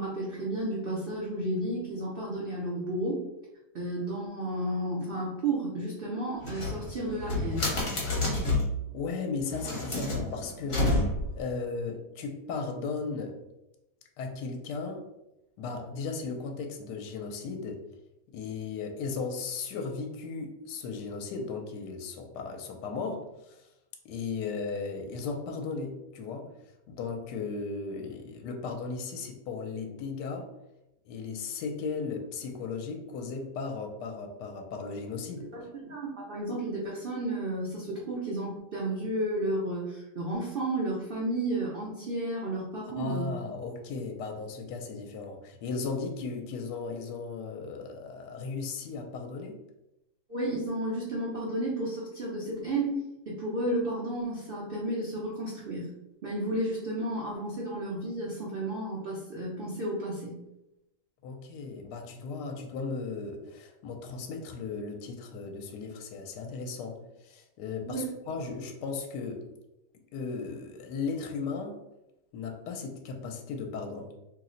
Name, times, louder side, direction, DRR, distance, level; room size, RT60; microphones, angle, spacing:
voice 1, 0.0-3.2 3.7-7.7 35.4-43.3 50.3-53.0 53.3-55.9 56.2-60.4 67.9-68.1, right 1 dB, 65° right, -5 dB, 0.5 m, -32 dB
sound 1, 6.4-8.8 9.5-11.4, left 2 dB, 50° left, 1.3 m, -29 dB
voice 2, 8.9-10.8 11.4-13.4 14.2-15.0 15.6-17.8 18.3-23.6 24.0-26.5 26.9-30.5 31.1-35.5 43.0-49.6 61.2-69.4 70.1-71.8 72.3-74.1, left 4 dB, 80° left, 3 dB, 1.2 m, -36 dB
2.9 x 2.0 x 3.7 m, 0.91 s
omnidirectional pair, 1.8 m